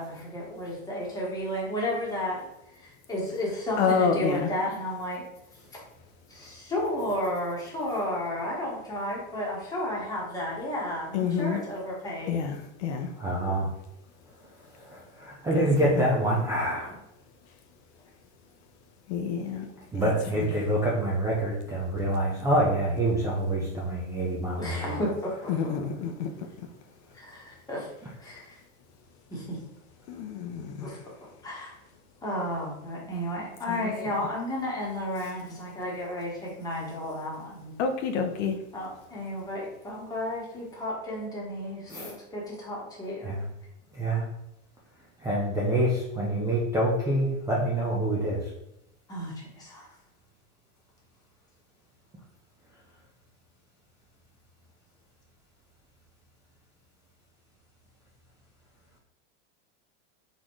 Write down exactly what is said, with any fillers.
I forget, what is the H O V link, whatever that is, is something oh, to do yeah. with that, and I'm like, sure, sure, I don't drive, but I'm sure I have that, yeah, mm-hmm. insurance overpaid. Yeah, yeah. Uh-huh. I didn't get that one. Yeah. But if they look at my record, they'll realize, oh yeah, he was always doing eighty miles an hour. Oh, but anyway, alright, y'all, I'm gonna end the round because I gotta get ready to take Nigel out. Okie dokie. Oh, anyway, I'm glad you popped in, Denise. It's good to talk to you. Yeah. yeah. And Denise, when you meet Doki, let me know who it is. Oh, jeez.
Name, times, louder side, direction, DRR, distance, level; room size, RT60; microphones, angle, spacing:
voice 1, 0.0-2.5 2.7-5.3 5.7-5.8 6.3-12.3 24.6-25.5 27.1-27.9 28.2-28.6 29.3-29.6 30.8-31.0 31.4-31.7 32.2-37.8 38.7-43.3 49.1-49.9, left 1 dB, 10° left, -4 dB, 1.3 m, -33 dB
voice 2, 3.8-4.5 11.1-11.6 12.3-13.1 15.6-15.9 19.1-19.7 20.0-20.5 25.5-26.7 30.1-31.0 33.7-33.9 37.8-38.6, left 6 dB, 60° left, 5 dB, 0.7 m, -29 dB
voice 3, 13.2-13.7 14.7-17.0 19.9-25.0 41.9-42.1 43.2-43.4 43.9-44.3 45.2-48.5, right 1 dB, 10° right, -5 dB, 0.5 m, -26 dB
4.0 x 3.7 x 3.1 m, 0.86 s
supercardioid pair, 150°, 37 cm